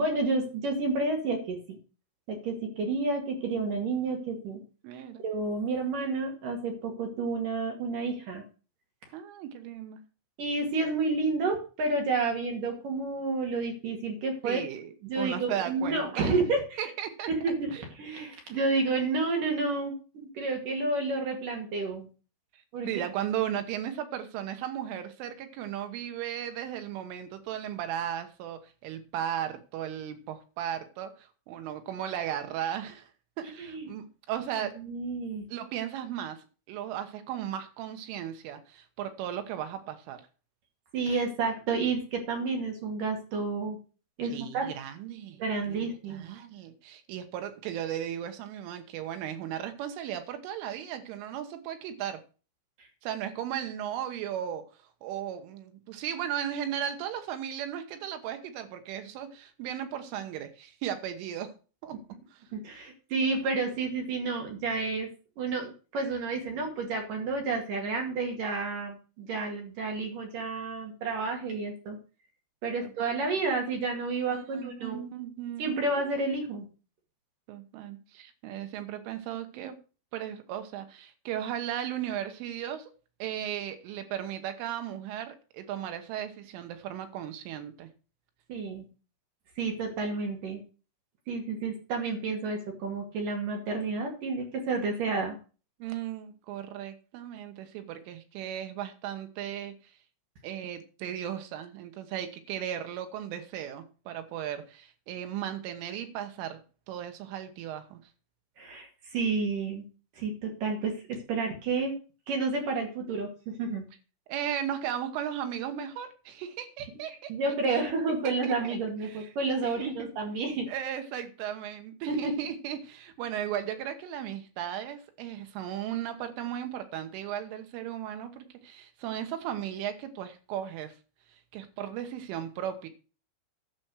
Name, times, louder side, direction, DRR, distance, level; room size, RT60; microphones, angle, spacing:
voice 1, 0.0-1.6 2.3-4.6 5.2-8.4 10.4-14.6 15.0-16.8 17.3-22.1 22.7-22.9 33.6-33.9 34.8-35.5 40.9-43.8 44.2-44.7 45.4-46.4 62.5-65.1 65.4-72.0 72.6-75.0 75.6-76.7 88.5-88.8 89.6-90.6 91.3-95.4 108.6-109.8 110.2-111.9 112.3-113.8 117.3-120.7 122.1-122.3, right 3 dB, 50° right, 2 dB, 3.0 m, -30 dB
voice 2, 4.8-5.2 9.1-10.0 14.4-16.3 16.8-17.3 17.7-17.8 22.5-33.1 33.4-34.8 35.5-40.2 44.3-45.8 46.1-52.2 53.0-54.7 55.0-61.5 61.8-62.0 62.3-62.4 72.8-72.9 74.3-75.9 77.5-79.8 80.1-82.9 83.2-87.9 95.8-99.9 100.4-108.0 114.3-117.3 117.7-117.9 118.4-118.8 119.1-119.3 119.6-120.1 120.7-130.9 131.5-132.9, right 10 dB, 80° right, 8 dB, 3.7 m, -36 dB
11.5 x 6.0 x 6.3 m, 0.36 s
omnidirectional pair, 5.7 m